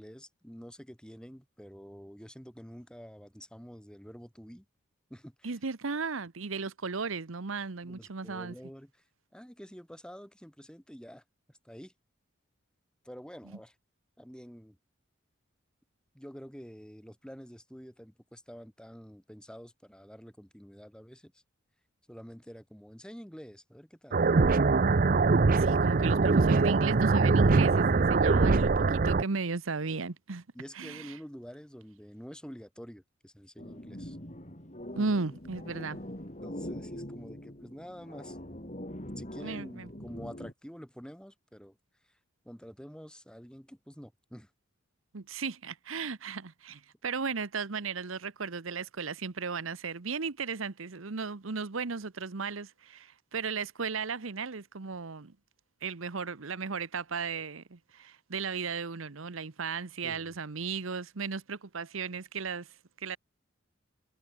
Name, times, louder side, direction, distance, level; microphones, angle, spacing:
voice 1, 0.0-4.7 5.1-5.6 7.8-9.0 9.3-11.2 11.5-11.9 13.0-13.7 14.2-14.8 16.1-21.4 22.1-24.2 28.3-29.2 30.5-34.2 36.4-38.4 39.2-41.8 42.4-44.5 60.0-60.3, equal, 5° left, 3.9 m, -48 dB
voice 2, 5.4-8.5 25.5-30.4 30.7-31.1 34.9-36.0 39.4-39.9 45.1-55.3 55.8-62.7 63.0-63.2, right 4 dB, 75° right, 1.0 m, -35 dB
sound 1, 24.1-29.2, right 4 dB, 45° right, 0.5 m, -23 dB
sound 2, 33.6-40.5, equal, 35° left, 6.2 m, -43 dB
head